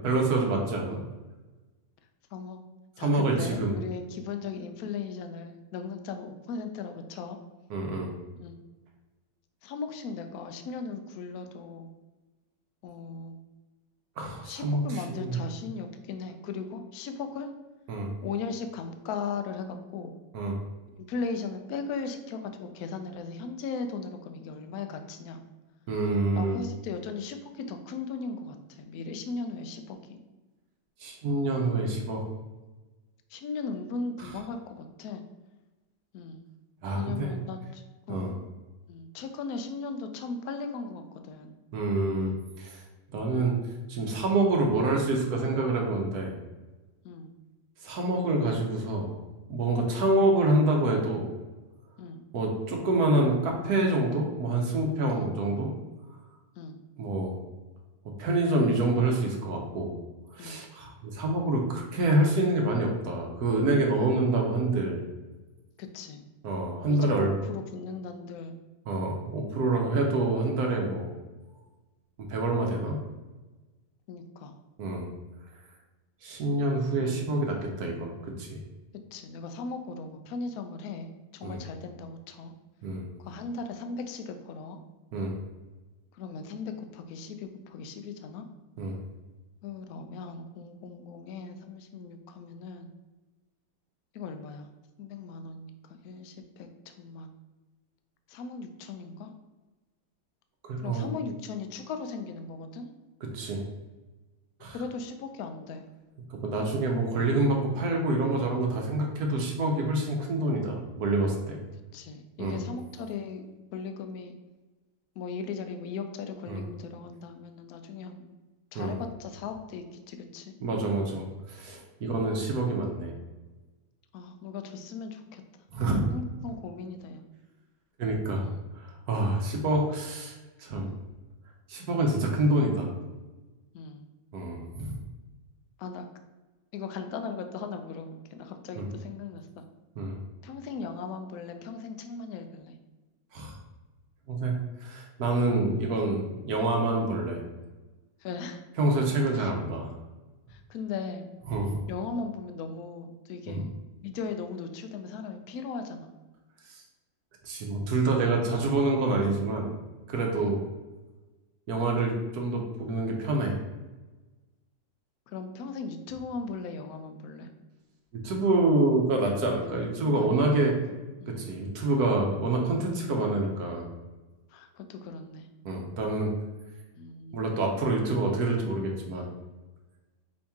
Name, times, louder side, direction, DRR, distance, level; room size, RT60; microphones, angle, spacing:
voice 1, 0.0-1.0 3.0-3.8 7.7-8.1 14.2-15.4 17.9-18.1 20.3-20.5 25.9-26.6 31.0-32.2 34.2-34.3 36.8-37.3 38.1-38.3 41.7-42.3 42.6-42.8 43.1-43.6 43.9-46.3 47.8-49.2 49.5-51.3 52.3-55.7 57.0-57.4 58.2-59.9 60.3-65.0 66.4-67.3 68.9-71.1 72.3-73.0 74.8-75.1 76.2-78.6 81.4-81.6 82.8-83.0 85.1-85.3 88.8-89.0 100.6-101.1 103.3-103.6 104.6-104.8 106.3-111.6 112.4-112.6 116.5-116.6 118.7-118.9 120.6-123.1 125.7-126.0 128.0-128.4 128.8-130.9 131.7-132.9 134.3-135.0 138.8-138.9 140.0-140.2 143.3-143.6 144.3-147.4 148.8-149.9 151.5-151.8 153.5-153.6 157.4-159.7 160.1-160.6 161.7-163.5 168.2-170.7 171.3-173.8 175.6-176.3 177.3-179.3, right 2 dB, 65° right, 1 dB, 1.2 m, -27 dB
voice 2, 2.3-2.6 3.0-7.4 8.4-8.6 9.6-11.9 12.8-13.4 14.4-17.5 18.2-20.1 21.1-25.4 26.4-30.2 31.6-31.8 33.3-35.2 36.1-36.4 36.9-37.8 38.1-38.5 38.9-41.5 43.3-43.5 47.0-47.3 52.0-52.2 55.1-55.3 56.6-56.8 60.4-60.6 65.8-66.2 66.8-68.6 74.1-74.5 77.0-77.5 79.1-82.5 83.2-84.8 86.1-88.4 89.6-92.9 94.1-94.7 95.0-97.3 98.3-99.3 100.8-102.9 104.7-105.8 111.9-113.4 113.7-114.3 115.2-118.3 118.7-120.6 122.0-122.2 124.1-125.4 126.1-127.2 128.3-128.6 133.7-134.1 135.8-136.1 136.7-139.6 140.4-142.8 148.2-148.6 149.3-149.5 150.5-151.3 151.9-153.7 154.0-156.1 160.4-160.6 165.3-167.5 169.7-170.9 171.2-171.5 174.5-175.5 177.0-177.5, left 4 dB, 70° left, 6 dB, 0.9 m, -38 dB
5.2 x 2.9 x 3.5 m, 1.2 s
omnidirectional pair, 1.9 m